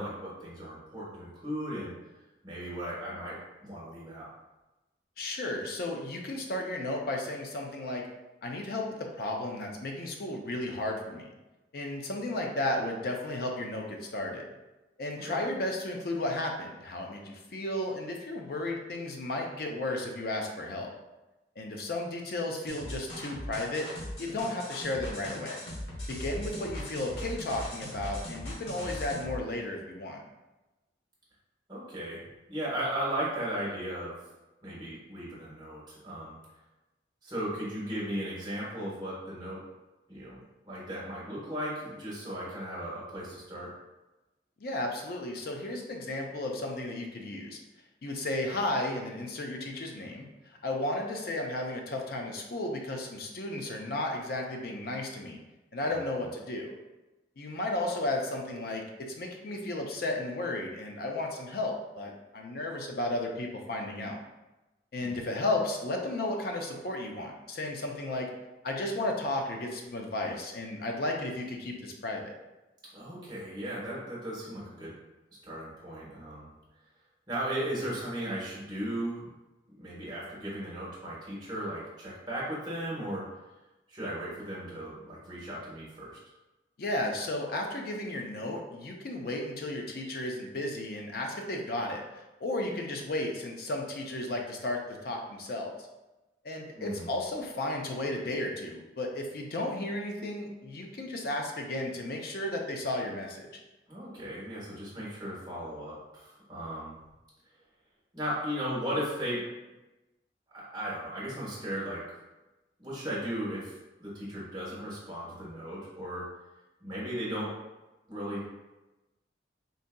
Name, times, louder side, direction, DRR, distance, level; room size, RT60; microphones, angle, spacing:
voice 1, 0.0-1.9 2.4-4.3 15.1-15.4 31.7-34.1 34.6-36.4 37.2-39.6 40.1-43.7 55.9-56.0 65.0-65.3 72.9-74.9 75.4-76.5 77.3-79.3 79.8-83.2 83.9-86.2 96.7-97.1 103.9-106.9 108.1-109.4 110.5-112.0 112.8-113.7 114.0-116.2 116.8-117.5 118.1-118.4, equal, 25° right, -7 dB, 1.1 m, -36 dB
voice 2, 5.2-8.1 8.4-11.2 11.7-14.5 15.0-20.9 21.6-23.9 24.2-25.6 26.1-30.2 44.6-47.6 48.0-50.2 50.6-55.4 55.7-56.7 57.4-64.2 64.9-68.3 68.6-72.3 86.8-92.0 92.4-95.7 96.4-103.5, left 1 dB, 55° left, 2 dB, 0.5 m, -34 dB
sound 1, 22.7-29.4, left 1 dB, 75° left, 0.9 m, -39 dB
3.8 x 2.7 x 2.2 m, 1.0 s
head